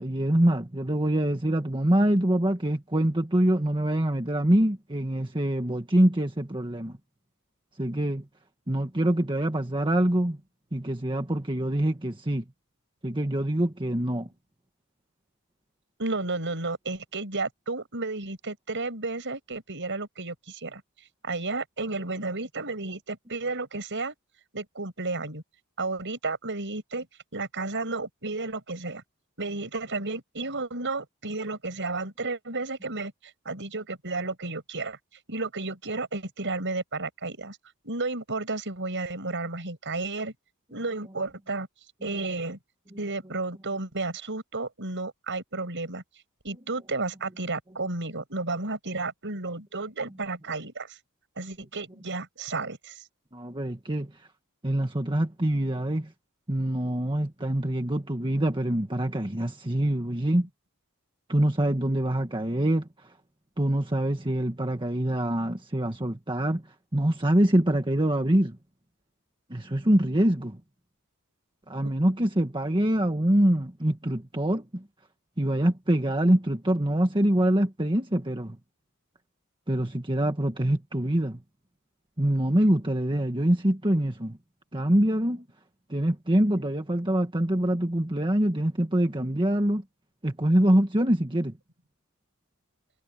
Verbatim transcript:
Y es más, yo te voy a decir a tu mamá y tu papá que es cuento tuyo, no me vayan a meter a mí en ese bochinche, ese problema. Así que no quiero que te vaya a pasar algo y que sea porque yo dije que sí. Así que yo digo que no. No, no, no, no. Es que ya tú me dijiste tres veces que pidiera lo que yo quisiera. Allá en el Buenavista me dijiste pide lo que sea de cumpleaños. Ahorita me dijiste la casa no, pide lo que sea. Me dijiste también, hijo, no, pide lo que sea. Van tres veces que me has dicho que pida lo que yo quiera. Y lo que yo quiero es tirarme de paracaídas. No importa si voy a demorar más en caer, no importa eh, si de pronto me asusto, no hay problema. Y tú te vas a tirar conmigo. Nos vamos a tirar los dos del paracaídas. Así que ya sabes. No, pero es que en las otras actividades no está en riesgo tu vida, pero en paracaídas sí, oye. Tú no sabes dónde vas a caer, tú no sabes si el paracaídas se va a soltar, no sabes si el paracaídas va a abrir. Eso es un riesgo. A menos que se pague a un instructor y vayas pegada al instructor, no va a ser igual la experiencia, pero, pero siquiera proteges tu vida. No me gusta la idea, yo insisto en eso. Cámbialo, tienes tiempo, todavía falta bastante para tu cumpleaños, tienes tiempo de cambiarlo. Escoge dos opciones si quieres.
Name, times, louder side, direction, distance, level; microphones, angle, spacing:
voice 1, 0.0-7.0 7.8-8.2 8.7-10.4 10.7-12.4 13.0-14.3 53.3-54.1 54.6-56.1 56.5-60.5 61.3-62.9 63.6-66.6 66.9-68.6 69.5-70.6 71.7-74.8 75.4-78.6 79.7-81.4 82.2-84.4 84.7-85.4 85.9-89.8 90.2-91.5, right 1 dB, 20° right, 1.7 m, -25 dB
voice 2, 16.0-20.8 21.2-24.1 24.5-25.4 25.8-27.1 27.3-29.0 29.4-33.1 33.5-35.0 35.3-37.6 37.8-40.3 40.7-41.7 42.0-42.6 43.0-46.0 46.4-51.0 51.4-53.0 71.8-71.9, right 3 dB, 55° right, 6.9 m, -32 dB
head